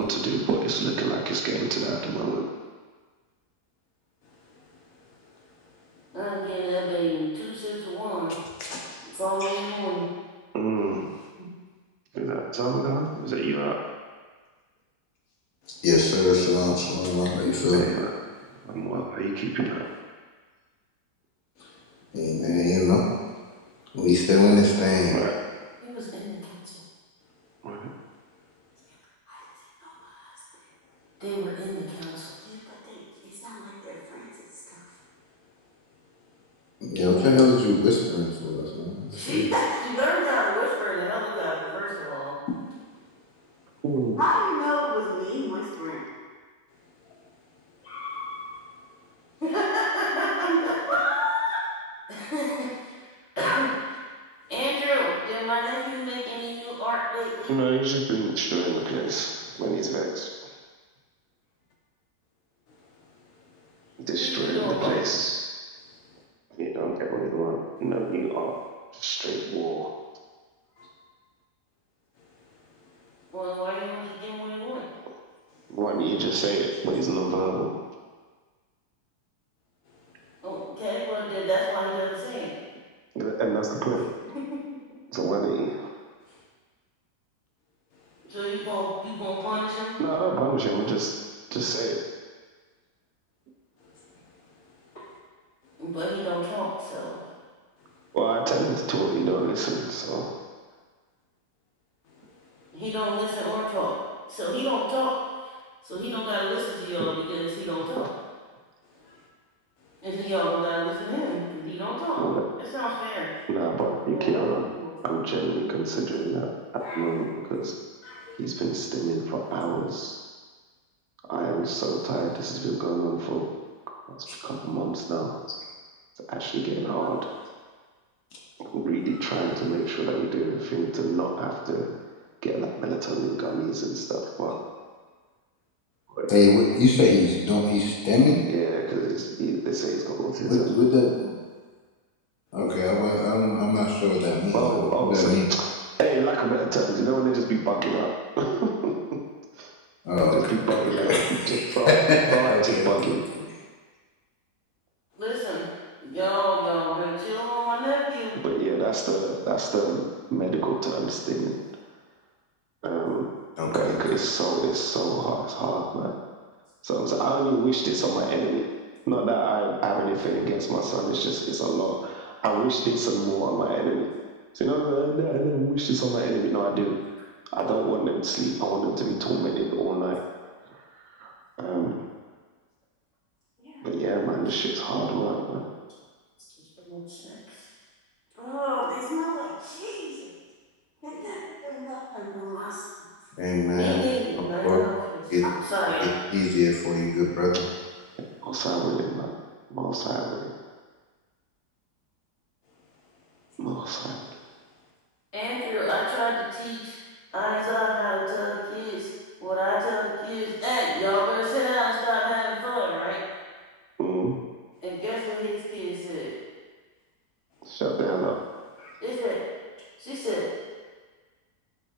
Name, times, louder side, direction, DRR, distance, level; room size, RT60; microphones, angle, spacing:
voice 1, 0.0-2.4 10.5-11.0 12.1-13.7 17.7-18.1 18.6-19.8 25.1-25.3 27.6-27.9 43.8-44.2 57.5-60.3 64.1-65.4 66.5-68.6 68.9-69.9 75.7-77.7 83.1-84.0 85.1-85.9 90.0-91.1 91.5-92.0 98.1-100.3 112.2-112.4 113.5-114.6 115.0-116.5 116.9-117.8 118.4-120.2 121.3-123.4 124.1-124.2 124.4-125.3 126.3-127.2 128.6-131.9 132.4-134.5 136.1-136.3 138.5-140.7 144.5-145.6 146.0-148.1 148.4-149.2 149.6-149.7 150.3-151.1 151.5-152.0 152.3-153.2 158.4-160.0 160.3-161.5 162.8-163.3 163.6-166.2 166.8-168.6 169.1-174.1 174.5-177.0 177.5-180.2 180.7-180.8 181.2-181.3 181.6-182.0 183.8-185.7 198.4-199.3 199.7-200.5 203.6-204.2 214.0-214.4 217.6-218.3, right 4 dB, 80° right, 1 dB, 0.6 m, -27 dB
voice 2, 6.1-8.3 9.1-10.0 11.4-11.5 16.2-16.3 25.8-26.8 29.3-29.5 29.8-30.3 31.2-34.3 34.7-34.8 37.1-37.4 39.1-42.5 44.2-46.0 49.4-51.6 52.1-53.1 53.4-54.0 54.5-57.5 64.2-64.9 73.3-74.8 80.4-82.5 84.5-84.6 88.3-90.0 95.8-97.2 102.7-103.9 104.3-105.2 105.4-105.5 105.8-108.1 110.0-112.2 112.7-113.3 113.8-114.9 155.2-155.7 156.0-158.4 183.6-183.9 186.9-187.7 188.4-190.3 191.0-192.9 193.7-196.1 205.3-207.0 207.3-209.1 209.4-213.2 214.8-216.3 219.0-219.4 220.0-220.5, equal, 45° left, -12 dB, 2.0 m, -29 dB
voice 3, 15.8-17.8 22.1-23.0 23.9-25.1 36.8-39.4 47.8-48.5 70.8-70.9 116.8-117.1 118.0-118.3 136.3-138.4 140.5-141.4 142.5-145.4 150.0-150.5 150.8-152.9 163.6-164.0 193.4-194.0 194.6-194.8 195.3-195.4 196.3-197.6 218.8-218.9, left 3 dB, 65° left, -2 dB, 1.0 m, -22 dB
4.7 x 3.1 x 2.7 m, 1.4 s
omnidirectional pair, 1.8 m